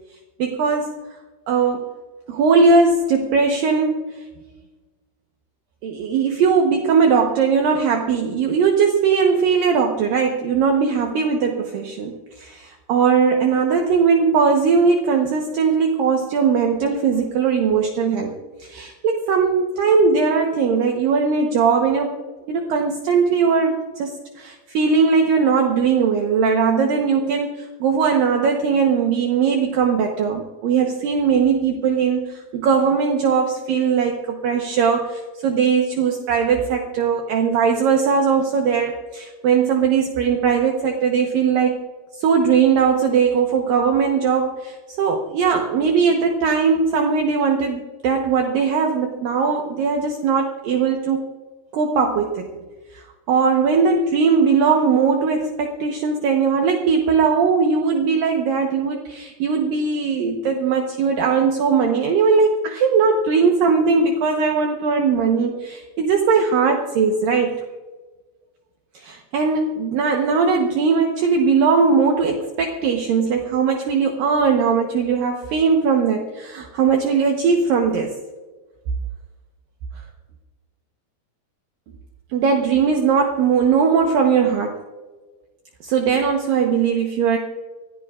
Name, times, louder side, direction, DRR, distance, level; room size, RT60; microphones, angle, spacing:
voice 1, 0.4-1.0 1.5-1.9 2.3-4.3 5.8-18.3 18.6-22.2 22.5-41.8 42.2-51.2 51.7-52.5 52.9-67.5 68.9-78.1 82.3-84.8 85.8-87.4, right 5 dB, 70° right, 2 dB, 2.6 m, -19 dB
24.5 x 16.0 x 2.4 m, 1.3 s
omnidirectional pair, 4.5 m